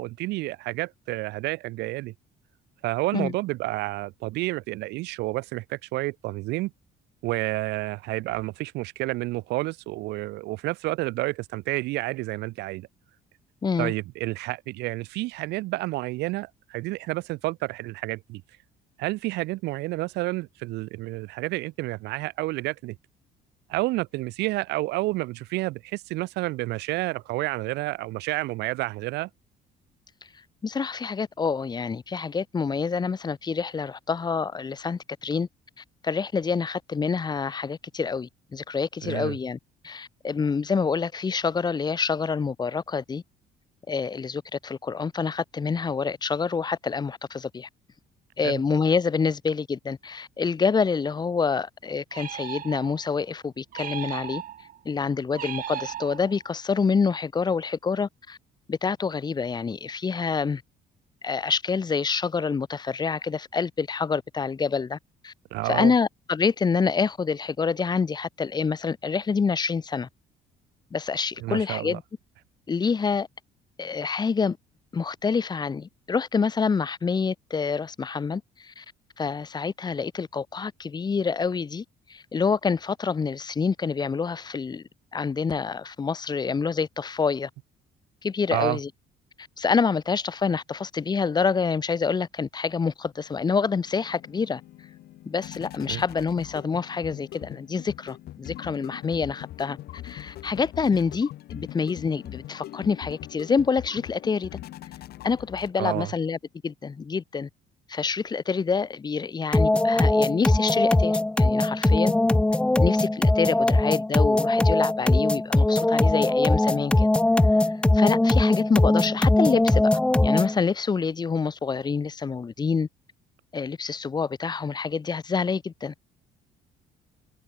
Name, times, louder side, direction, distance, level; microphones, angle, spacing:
voice 1, 0.0-2.1 2.8-6.7 7.2-12.9 13.8-18.4 19.0-23.0 23.7-29.3 39.0-39.4 48.4-48.6 65.5-65.9 71.4-72.0 88.5-88.8 95.9-96.0 105.8-106.1, right 20 dB, 90° right, 1.6 m, -30 dB
voice 2, 13.6-13.9 30.6-35.5 35.8-39.6 39.8-43.2 43.9-47.7 48.4-54.4 54.8-58.4 58.7-60.6 61.2-65.0 65.2-65.3 65.7-70.1 70.9-72.0 72.7-73.3 73.8-74.6 74.9-78.8 79.2-81.8 82.1-84.8 85.1-87.5 88.2-88.9 89.4-94.6 95.2-99.8 100.0-104.5 105.2-107.5 107.9-112.1 112.8-117.1 117.5-117.6 117.9-122.9 123.5-126.2, left 5 dB, 25° left, 0.9 m, -27 dB
sound 1, 52.1-53.2 53.7-54.8 55.3-56.5, right 11 dB, 55° right, 2.1 m, -36 dB
sound 2, 93.3-106.1, left 14 dB, 70° left, 2.4 m, -42 dB
sound 3, 109.5-120.6, left 2 dB, 5° left, 0.3 m, -21 dB
cardioid pair, 110°, 17 cm